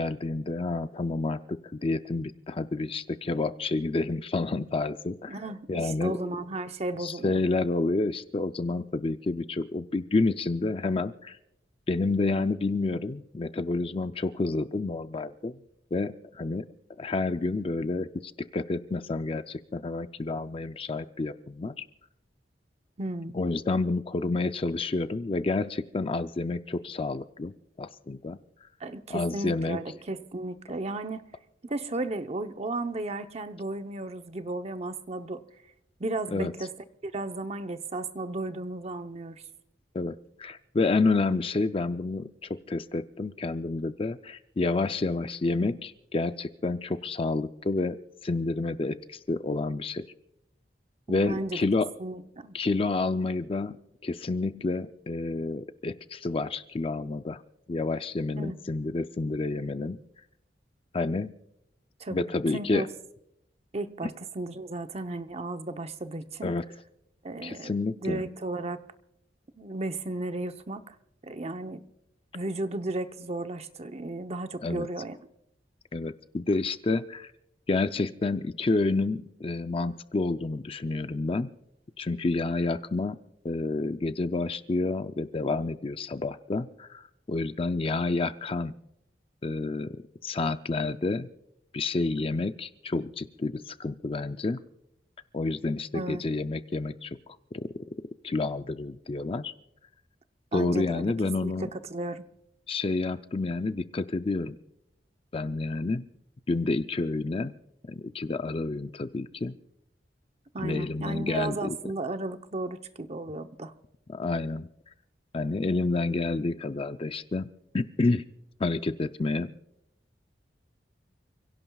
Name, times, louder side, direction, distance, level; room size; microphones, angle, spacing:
voice 1, 0.0-5.4 5.7-6.2 7.0-11.4 11.9-15.6 15.9-16.7 17.0-21.9 23.3-27.5 27.8-28.4 29.1-29.8 36.3-36.5 39.9-48.0 48.2-50.0 51.1-51.9 52.5-53.8 54.0-57.4 57.7-60.0 60.9-61.3 62.1-62.9 66.4-66.6 67.4-68.2 74.6-74.9 75.9-77.3 77.7-81.5 82.0-83.2 83.4-88.7 89.4-90.0 90.2-91.3 91.7-94.6 95.3-97.7 98.2-99.5 100.5-101.7 102.7-104.6 105.3-106.0 106.5-107.5 107.9-109.5 110.6-111.8 114.1-114.7 115.3-117.5 117.7-118.2 118.6-119.5, left 3 dB, 30° left, 0.4 m, -29 dB
voice 2, 5.3-7.4 23.0-23.4 28.8-31.3 31.6-35.4 36.0-36.7 37.0-39.4 51.1-51.6 52.0-52.5 58.4-58.6 62.0-62.9 63.7-66.5 67.2-67.7 68.0-68.8 69.6-71.0 71.2-71.8 72.3-75.2 95.9-96.2 100.5-101.1 101.4-102.2 110.5-113.7, right 2 dB, 35° right, 0.8 m, -34 dB
30.0 x 16.5 x 2.3 m
head